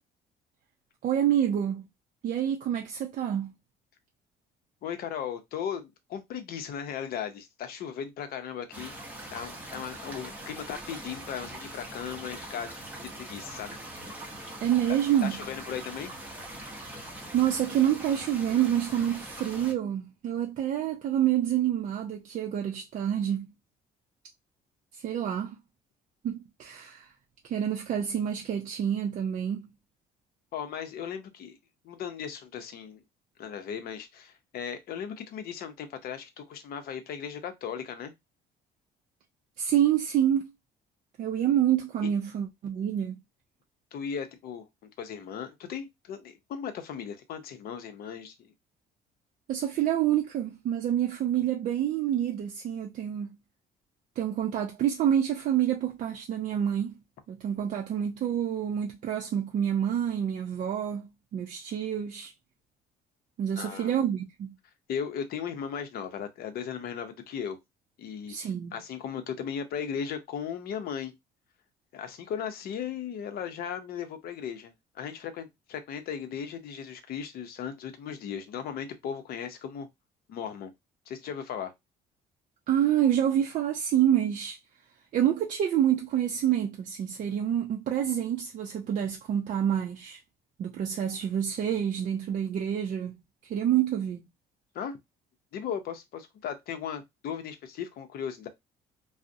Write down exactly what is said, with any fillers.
Oi, amigo. E aí, como é que você tá? Oi, Carol. Tô com preguiça na realidade. Tá chovendo pra caramba aqui. Tá, tá uma- o clima tá pedindo pra gente ir pra cama e ficar de, de preguiça, sabe? É Tá, mesmo? tá chovendo por aí também? Nossa, aqui não tá chovendo, mas tá muito frio. Eu até tava meio desanimada aqui agora de tarde. Sei lá, querendo ficar assim mais quietinha também. Ó, mas eu lembro que, mudando de assunto assim, nada a ver, mas é, eu lembro que tu me disse há um tempo atrás que tu costumava ir pra igreja católica, né? Sim, sim. Eu ia muito com a E minha família. tu ia, tipo, com tuas irmãs. Tu tem, tu tem- como é tua família? Tem quantos irmãos, irmãs? Eu sou filha única, mas a minha família é bem unida, assim. Eu tenho, tenho um contato, principalmente a família por parte da minha mãe. Eu tenho um contato muito, muito próximo com minha mãe, minha avó, meus tios. Mas eu sou filha Ah, única. Eu, eu tenho uma irmã mais nova, ela é dois anos mais nova do que eu. E Sim. assim como tu também ia para a igreja com minha mãe. Assim que eu nasci, ela já me levou para a igreja. A gente frequen- frequenta a igreja de Jesus Cristo dos Santos Últimos Dias. Normalmente o povo conhece como Mormon. Não sei se você já ouviu falar. Ah, eu já ouvi falar sim, mas eu nunca tive muito conhecimento, assim. Seria um, um presente se você pudesse contar mais do processo de vocês dentro da igreja. Queria muito ouvir. Ah, de boa, posso, posso contar. Tem alguma dúvida em específico, alguma curiosidade?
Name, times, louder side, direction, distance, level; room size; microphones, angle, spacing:
voice 1, 1.0-1.8 2.2-3.5 14.6-15.4 17.3-23.5 24.9-25.6 26.2-27.1 27.4-29.7 39.6-40.5 41.2-43.2 49.5-53.3 54.2-57.0 57.3-62.3 63.4-64.5 68.3-68.8 82.7-84.6 85.1-90.2 90.6-93.2 93.4-94.2, right 10 dB, 50° right, 0.4 m, -27 dB
voice 2, 4.8-5.8 6.1-8.9 9.3-12.7 13.0-13.8 15.2-16.1 30.5-31.6 31.8-33.0 33.4-38.1 43.9-48.5 63.5-63.9 64.9-67.6 68.0-68.3 68.7-71.1 71.9-79.9 80.3-80.7 81.1-81.7 94.7-95.0 95.5-98.5, left 8 dB, 65° left, 0.6 m, -37 dB
sound 1, 8.7-19.7, right 1 dB, 10° right, 0.6 m, -42 dB
2.4 x 2.0 x 2.5 m
cardioid pair, 110°, 17 cm